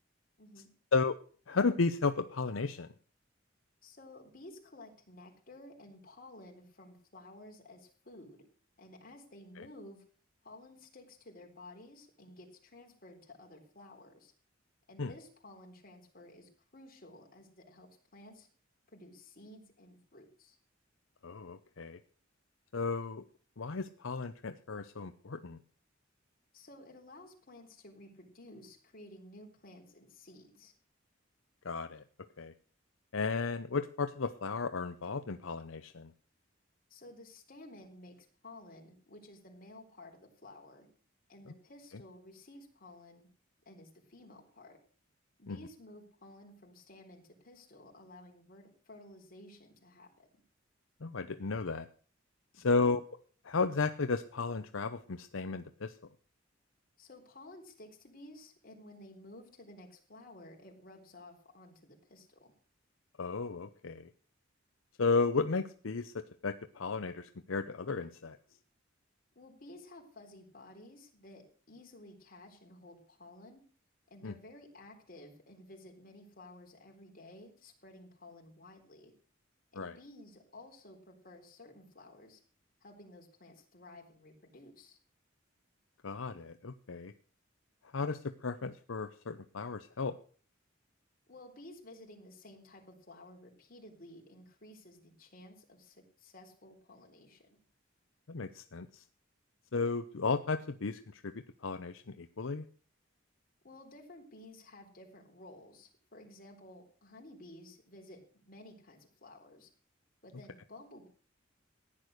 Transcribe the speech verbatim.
Mhm. So, how do bees help with pollination? So, bees collect nectar and pollen from flowers as food, and as they Okay. move, pollen sticks to their bodies and gets transferred to other flowers. And Hmm. this pollen transfer is crucial as it helps plants produce seeds and fruits. Oh, okay. So, why is pollen transfer so important? So, it allows plants to reproduce, creating new plants and seeds. Got it. Okay. And which parts of a flower are involved in pollination? So the stamen makes pollen, which is the male part of the flower, and the Okay. pistil receives pollen and is the female part. Hmm. Bees move pollen from stamen to pistil, allowing ver- fertilization to happen. Oh, I didn't know that. So, how exactly does pollen travel from stamen to pistil? So pollen sticks to bees, and when they move to the next flower, it rubs off onto the pistil. Oh, okay. So, what makes bees such effective pollinators compared to other insects? Well, bees have fuzzy bodies that easily catch and hold pollen, and they're Hmm. very active and visit many flowers every day, spreading pollen widely. And Right. bees also prefer certain flowers, helping those plants thrive and reproduce. Got it. Okay. How does the preference for certain flowers help? Well, bees visiting the same type of flower repeatedly increases the chance of successful pollination. That makes sense. So, do all types of bees contribute to pollination equally? Well, different bees have different roles. For example, honeybees visit many kinds of flowers, but then Okay. bumble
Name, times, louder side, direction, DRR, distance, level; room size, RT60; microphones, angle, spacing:
voice 1, 0.4-0.7 3.8-8.4 8.8-10.0 10.4-14.3 14.9-18.5 18.9-20.6 26.5-30.7 36.9-38.2 38.4-40.9 41.3-43.3 43.7-44.8 45.4-50.3 52.5-53.0 57.0-62.5 69.4-73.6 74.1-79.1 79.7-82.4 82.8-85.0 91.3-97.6 103.6-109.7 110.2-111.1, left 1 dB, 45° left, 1 dB, 3.7 m, -54 dB
voice 2, 1.5-2.9 9.6-9.7 15.0-15.1 21.2-22.0 22.7-23.2 23.6-25.6 31.6-32.0 32.4-32.5 33.1-36.1 45.5-45.6 51.0-51.9 52.6-53.0 53.4-55.9 63.2-64.1 65.0-68.4 74.2-74.3 79.8-80.0 86.0-87.1 87.9-90.1 98.3-99.0 99.7-102.7, left 4 dB, 75° left, 9 dB, 0.7 m, -34 dB
15.0 x 10.0 x 6.5 m, 0.43 s
head